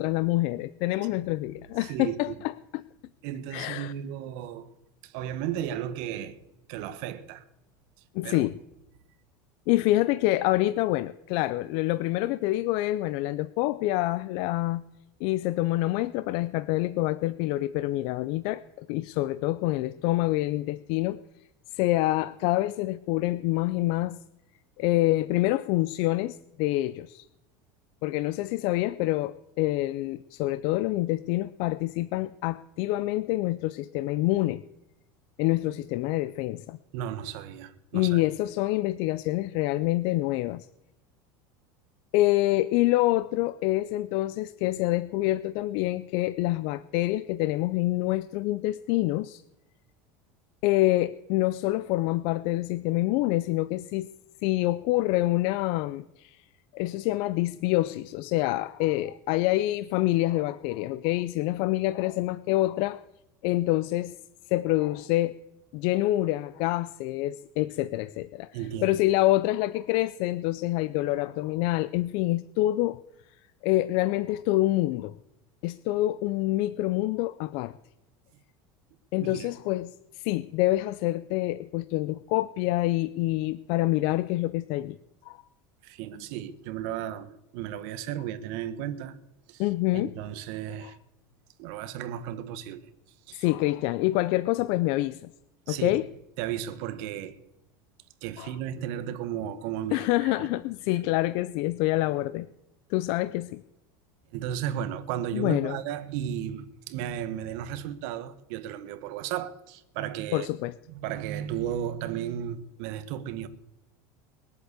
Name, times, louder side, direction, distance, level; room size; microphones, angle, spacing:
voice 1, 0.0-2.8 3.5-3.9 8.1-8.6 9.7-14.8 15.2-21.2 21.7-24.2 24.8-27.2 28.0-34.6 35.4-36.8 37.9-40.7 42.1-49.4 50.6-54.1 54.4-56.4 56.7-63.0 63.4-64.2 64.5-65.4 65.7-68.5 68.8-73.0 73.6-75.1 75.6-77.7 79.1-85.0 85.3-85.4 89.6-90.1 93.3-95.3 95.7-96.0 98.4-98.5 99.9-102.5 102.9-103.6 105.3-105.8 110.3-110.7, left 17 dB, 55° left, 0.5 m, -26 dB
voice 2, 1.8-2.3 3.2-4.7 5.0-6.4 6.7-7.4 8.2-8.5 36.9-38.2 68.5-69.0 79.2-79.5 85.8-89.2 89.5-89.6 89.9-91.0 91.6-92.8 93.3-93.5 95.7-96.0 96.4-97.4 98.2-100.5 104.3-110.5 110.9-113.5, right 10 dB, 60° right, 1.4 m, -34 dB
21.0 x 8.1 x 8.1 m
supercardioid pair, 155°, 10 cm